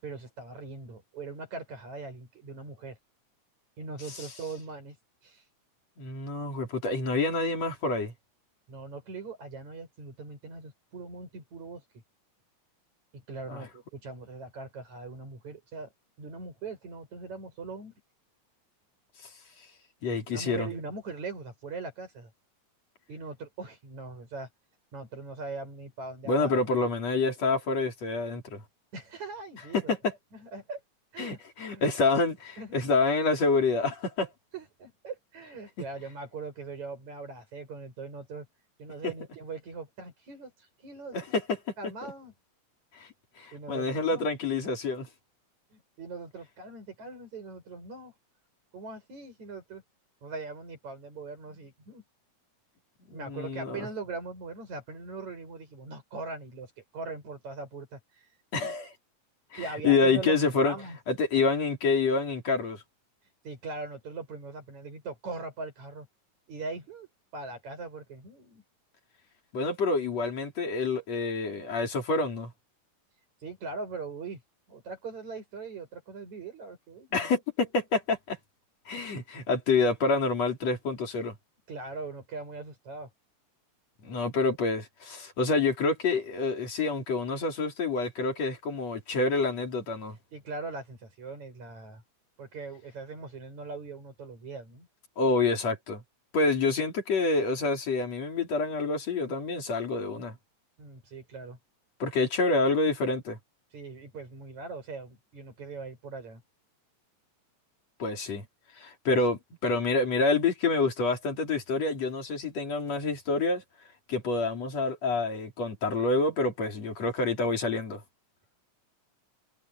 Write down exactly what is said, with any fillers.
pero se estaba riendo, o era una carcajada de alguien, que- de una mujer, y nosotros todos manes. No, güey, puta. Y no había nadie más por ahí. No, no, que le digo, allá no hay absolutamente nada, eso es puro monte y puro bosque. Y claro, Ay, nosotros escuchamos esa carcajada de una mujer, o sea, de una mujer, si nosotros éramos solo hombres. ¿y ahí qué Una mujer y hicieron? una mujer lejos, afuera de la casa. Y nosotros, uy, no, o sea, nosotros no sabíamos ni para dónde Bueno, pero agarrar. por lo menos ella estaba afuera y usted adentro. Ay, sí, güey. Estaban, estaban en la seguridad. Claro, yo me acuerdo que eso yo me abracé con el todo y nosotros, yo no sé ni quién fue el que dijo, tranquilos, tranquilos, calmados. Y nosotros, Manejen la no, tranquilización. y nosotros, cálmense, cálmense, y nosotros, no, ¿cómo así? Y nosotros no sabíamos ni para dónde movernos y me acuerdo que apenas No. logramos movernos, o sea, apenas nos reunimos, dijimos, no, corran, y los que corren por toda esa puerta. Y había ¿Y de ahí niños, que los se fueron? tiramos. Ah, te- ¿Iban en qué? ¿Iban en carros? Sí, claro, nosotros lo primero apenas le grito, corra para el carro. Y de ahí, para la casa, porque Bueno, pero igualmente el, eh, a eso fueron, ¿no? sí, claro, pero uy, otra cosa es la historia y otra cosa es vivirla, porque uy, Actividad paranormal tres punto cero. claro, uno queda muy asustado. No, pero pues, o sea, yo creo que eh, sí, aunque uno se asusta, igual creo que es como chévere la anécdota, ¿no? Y claro, las sensaciones, la... porque esas emociones no las vive uno todos los días, ¿no? Obvio, exacto. Pues yo siento que, o sea, si a mí me invitaran a algo así, yo también salgo de una. Mm, sí, claro. Porque es chévere, algo diferente. Sí, y pues muy raro, o sea, y uno que se va a ir por allá. Pues sí. Pero, pero mira, mira, Elvis, que me gustó bastante tu historia. Yo no sé si tengan más historias que podamos a- a, eh, contar luego, pero pues yo creo que ahorita voy saliendo.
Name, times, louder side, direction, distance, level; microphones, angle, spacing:
voice 1, 0.0-3.0 3.8-5.0 5.2-5.4 8.7-12.0 13.1-15.9 16.2-17.9 20.3-22.3 23.1-24.5 24.9-26.5 28.9-30.0 30.3-30.8 31.1-31.4 31.7-31.8 32.6-32.7 34.5-38.5 38.8-41.2 41.8-42.3 43.5-44.3 45.7-48.1 48.7-49.8 50.2-52.0 53.1-58.3 59.6-61.0 63.4-66.1 66.5-67.1 67.3-68.6 73.4-74.4 74.7-77.1 81.7-83.1 90.3-92.0 92.4-94.9 100.8-101.6 103.7-106.4 109.1-109.2, right 3 dB, 70° right, 8.4 m, -41 dB
voice 2, 6.0-8.1 13.5-13.6 20.0-20.7 26.2-28.6 29.7-30.0 31.2-34.3 41.1-41.4 42.0-42.1 43.0-43.1 43.4-45.1 53.1-53.9 58.5-58.9 59.5-60.7 61.1-62.8 69.5-72.5 77.1-78.4 78.9-81.4 84.0-90.2 95.2-96.0 96.3-100.4 102.0-103.4 108.0-108.4 108.8-113.6 114.1-118.0, left 3 dB, 60° left, 4.6 m, -27 dB
omnidirectional pair, 3.4 m